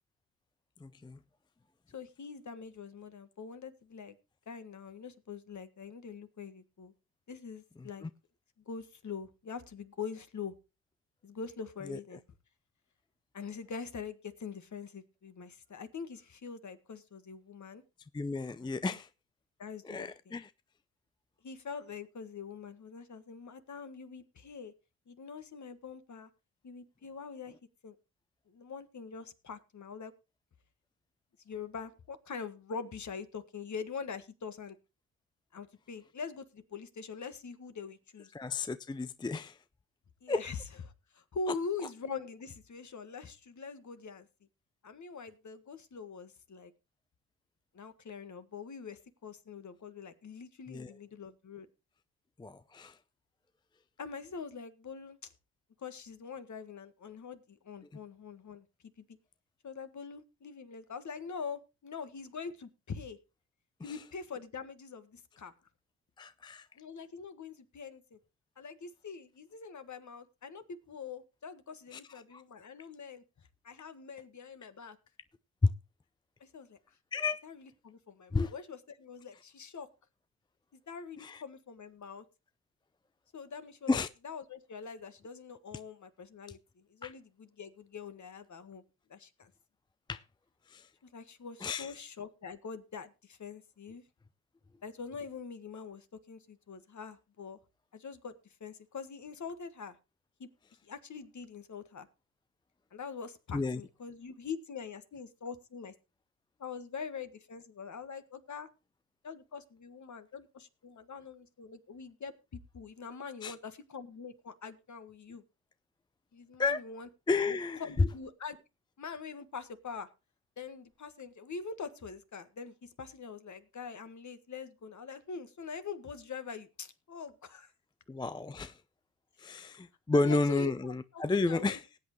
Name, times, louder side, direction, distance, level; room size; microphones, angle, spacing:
voice 1, 0.8-1.2 8.0-8.1 11.9-12.0 18.1-19.1 19.8-20.5 38.3-39.6 40.3-40.4 50.7-50.9 52.4-53.0 63.9-64.0 66.2-66.7 71.9-72.0 72.3-72.4 75.6-75.7 77.1-77.4 78.3-78.5 81.2-81.4 83.9-84.1 87.0-87.1 90.1-90.2 90.7-90.9 91.6-91.9 103.5-103.8 113.4-113.5 116.6-116.8 117.3-118.1 128.1-128.8 129.4-131.8, left 3 dB, 10° left, 0.5 m, -31 dB
voice 2, 1.9-4.2 4.5-6.9 7.3-8.0 8.6-10.5 11.2-12.2 13.3-17.8 18.6-19.0 19.6-20.3 21.4-24.7 25.1-26.3 26.6-27.5 27.8-27.9 28.5-30.1 31.4-34.8 35.5-38.3 40.2-40.6 41.1-44.3 44.8-46.7 47.7-51.7 54.0-55.3 55.8-58.6 59.0-59.1 59.6-63.2 63.8-65.5 66.7-68.2 68.6-73.2 73.6-75.0 76.4-76.8 77.4-79.9 80.9-82.2 83.3-88.8 89.1-89.5 91.0-94.0 94.8-97.6 97.9-100.0 100.4-100.5 100.8-102.1 102.9-105.9 106.6-108.7 109.2-115.4 116.3-117.1 117.5-118.6 119.0-120.1 120.6-127.7 129.4-129.7 130.1-131.8, left 5 dB, 40° left, 1.7 m, -44 dB
19.0 x 8.5 x 3.1 m
hypercardioid pair, 50°, 42 cm